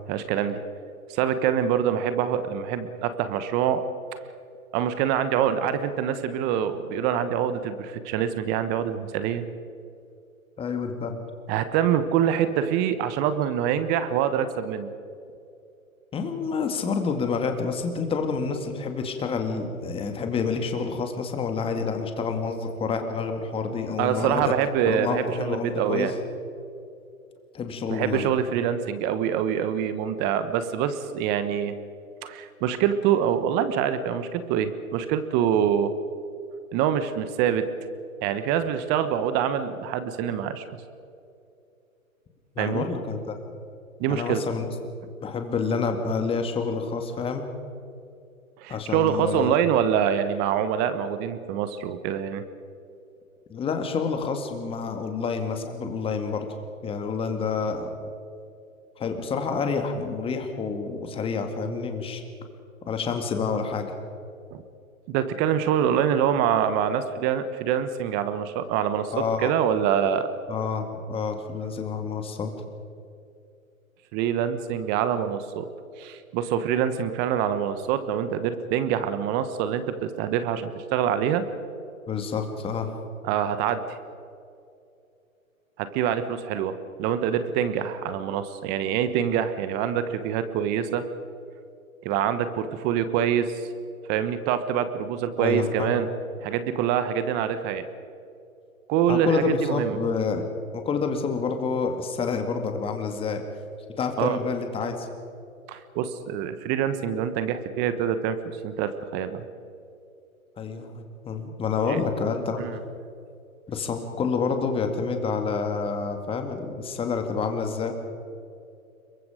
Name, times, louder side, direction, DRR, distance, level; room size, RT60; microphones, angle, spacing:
voice 1, 0.1-0.6 1.1-3.8 4.1-4.2 4.7-9.4 11.5-14.9 24.0-26.1 27.9-31.7 32.2-35.9 36.7-37.7 38.2-40.6 42.6-42.9 44.0-44.4 48.6-52.4 64.5-64.6 65.1-70.3 74.1-75.6 76.0-81.4 83.2-83.8 85.8-91.0 92.0-93.7 94.1-96.1 96.4-97.8 98.9-100.0 104.2-104.4 105.7-109.4 111.9-112.0 112.6-112.8, right 9 dB, 25° right, 11 dB, 1.2 m, -25 dB
voice 2, 10.6-11.2 16.1-24.5 24.9-26.1 27.5-28.3 42.6-43.4 44.1-44.7 45.2-47.4 48.7-49.5 53.5-56.5 56.8-57.9 59.0-62.2 62.9-63.9 69.1-69.5 70.5-72.5 82.1-82.9 95.4-95.9 99.1-100.5 100.7-103.4 104.0-105.1 110.6-112.6 113.7-117.9, left 5 dB, 15° left, 5 dB, 2.2 m, -28 dB
26.5 x 23.0 x 5.1 m, 2.6 s
hypercardioid pair, 130°, 42 cm